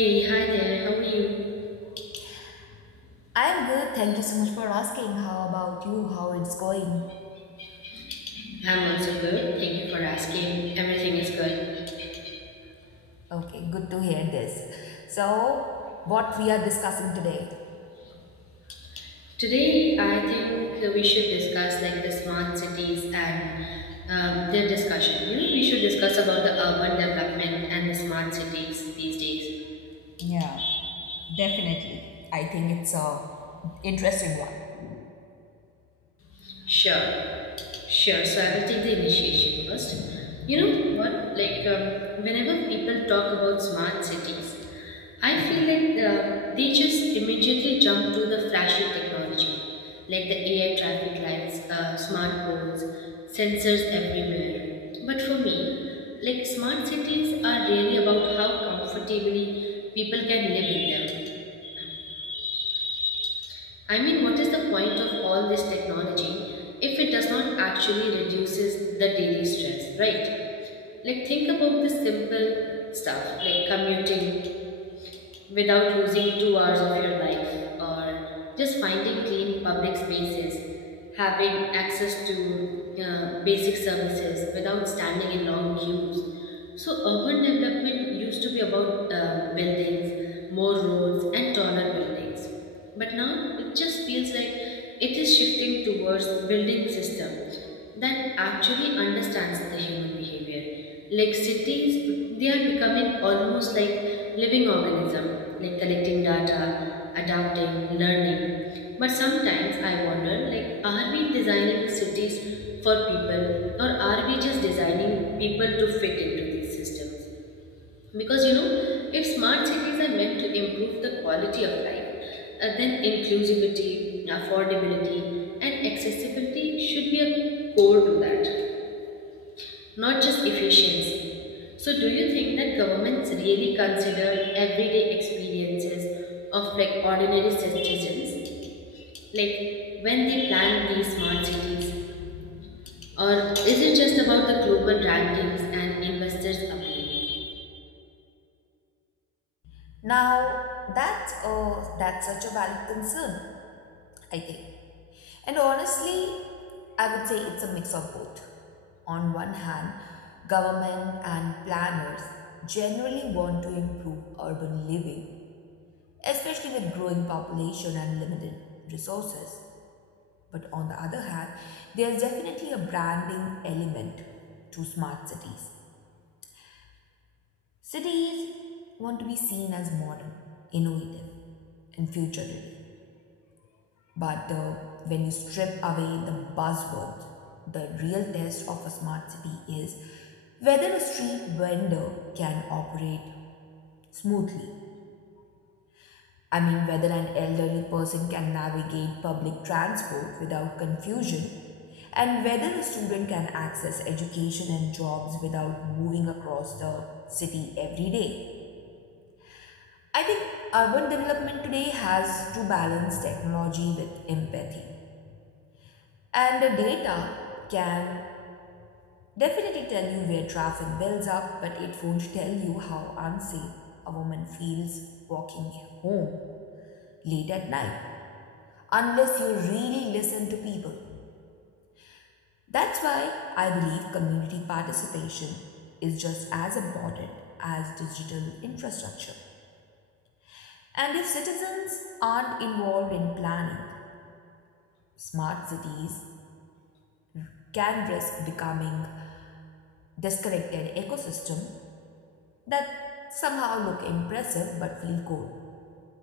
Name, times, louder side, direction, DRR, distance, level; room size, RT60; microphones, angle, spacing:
voice 1, 0.0-1.3 2.1-2.2 7.6-12.4 18.9-19.1 19.4-29.5 30.6-31.6 36.4-37.1 37.6-54.6 55.0-61.2 61.6-70.2 70.6-70.7 71.0-74.3 75.0-75.2 75.5-80.6 81.1-82.6 82.9-92.3 92.9-97.6 97.9-102.0 102.3-117.1 118.1-127.3 127.8-128.7 129.6-131.3 131.6-138.3 138.9-139.0 139.3-139.5 140.0-141.9 143.1-147.5, left 3 dB, 50° left, 1 dB, 1.7 m, -25 dB
voice 2, 2.2-2.7 3.3-7.1 13.3-17.6 30.2-30.6 31.3-32.0 32.3-33.3 33.6-35.1 39.9-40.7 45.3-45.6 142.2-143.0 150.0-153.4 154.3-154.6 155.1-156.6 157.0-158.5 159.1-162.2 162.6-165.3 166.2-168.6 168.9-169.6 170.5-174.3 174.7-175.6 176.5-176.8 177.8-178.5 179.0-180.4 180.7-181.3 181.9-182.7 184.2-187.2 187.7-193.3 194.1-194.7 196.0-196.2 196.5-201.6 201.9-207.0 207.3-208.5 209.4-214.9 215.8-215.9 216.3-217.4 217.7-218.2 219.4-223.7 224.1-225.0 225.3-226.4 227.2-228.0 228.9-231.0 232.0-232.3 232.7-235.6 236.0-239.3 240.5-243.9 245.2-246.2 247.3-249.6 250.2-251.7 252.7-253.0 253.3-255.6, left 8 dB, 80° left, 7 dB, 0.5 m, -29 dB
9.4 x 9.1 x 4.1 m, 2.7 s
cardioid pair, 90°, 30 cm